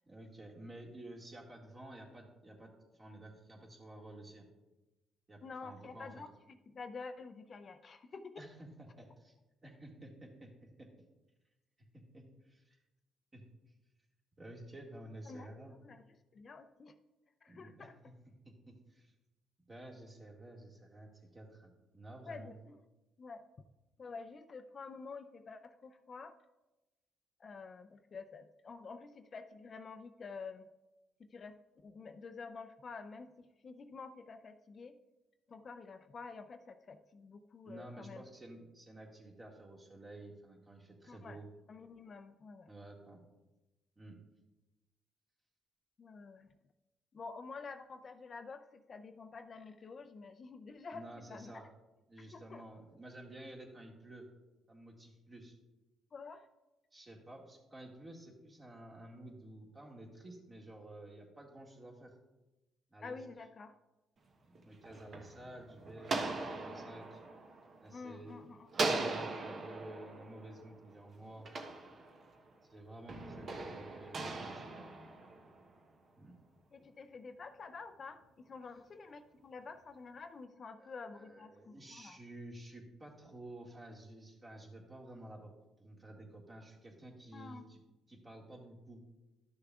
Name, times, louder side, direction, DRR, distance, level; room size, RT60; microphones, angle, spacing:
voice 1, 0.0-4.5 5.3-6.2 8.4-9.3 9.6-11.1 11.9-12.8 13.3-13.4 14.4-15.8 17.5-18.1 18.5-19.1 19.7-22.5 37.6-41.5 42.7-43.2 44.0-44.2 50.9-51.6 52.1-54.3 54.7-55.6 56.9-62.1 62.9-63.2 64.5-67.2 67.8-68.4 68.9-71.5 72.7-74.8 76.2-76.3 80.8-85.5 85.8-87.8 88.1-89.0, right 1 dB, 30° right, -1 dB, 1.9 m, -52 dB
voice 2, 5.4-8.4 15.3-15.5 15.8-16.0 16.3-16.9 17.4-18.0 22.3-22.8 23.2-23.4 24.0-26.3 27.4-30.7 31.2-31.6 31.8-33.3 33.6-34.9 35.5-38.2 41.1-41.4 41.7-42.7 46.0-46.5 47.1-51.0 51.3-51.7 52.3-52.6 56.1-56.5 63.0-63.8 67.9-68.7 76.7-82.2 87.3-87.6, left 4 dB, 45° left, 8 dB, 0.5 m, -49 dB
sound 1, 64.6-68.3 68.7-72.5 73.1-75.7, right 3 dB, 50° right, 1.0 m, -40 dB
12.0 x 6.6 x 2.4 m, 1.0 s
cardioid pair, 90°, 0 cm